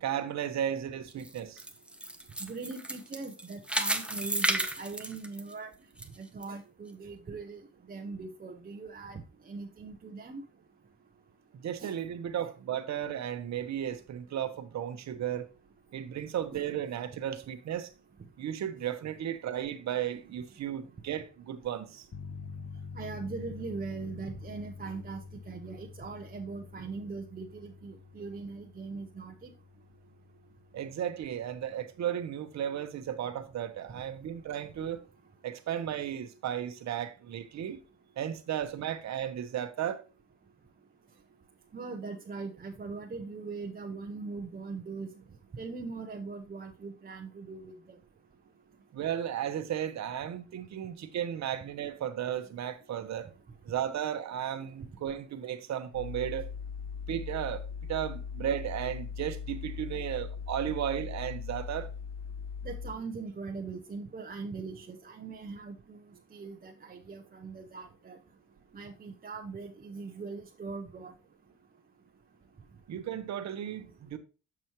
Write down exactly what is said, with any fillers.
caramelized sweetness. Grilled peaches, that sounds healthy. I have never uh, thought to be grill them before. Do you add anything to them? Just a little bit of butter and maybe a sprinkle of brown sugar. It brings out their natural sweetness. You should definitely try it by if you get good ones. I absolutely will. That's an, a fantastic idea. It's all about finding those little cu- culinary game, is not it? Exactly, and the exploring new flavors is a part of that. I've been trying to expand my spice rack lately, hence the sumac and za'atar. Oh, that's right. I forgot it. You were the one who bought those. Tell me more about what you plan to do with them. Well, as I said, I'm thinking chicken marinade for the smack for the za'atar. I'm going to make some homemade pita, pita bread and just dip it in uh, olive oil and za'atar. That sounds incredible, simple and delicious. I may have to steal that idea from the Zapter. My pita bread is usually store bought. You can totally do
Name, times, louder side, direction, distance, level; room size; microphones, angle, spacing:
voice 1, 0.0-1.6 11.5-15.5 15.9-17.9 18.4-22.0 30.7-35.0 35.4-37.8 38.2-40.0 48.9-53.3 53.7-56.5 57.1-57.6 57.9-61.9 72.9-74.2, right 10 dB, 65° right, 1.0 m, -34 dB
sound 1, 1.1-6.0 6.4-6.5 7.1-7.2, right 1 dB, 5° right, 0.9 m, -32 dB
voice 2, 2.4-5.7 6.2-7.6 7.9-10.4 11.8-12.0 16.5-16.7 18.8-18.9 22.9-29.5 41.7-45.1 45.5-47.7 62.6-66.0 66.3-68.2 68.7-71.1, right 4 dB, 30° right, 0.9 m, -41 dB
sound 2, 22.1-32.6, left 5 dB, 35° left, 0.8 m, -47 dB
sound 3, 55.9-62.9, left 6 dB, 85° left, 3.2 m, -39 dB
6.9 x 6.1 x 3.1 m
cardioid pair, 90°, 30 cm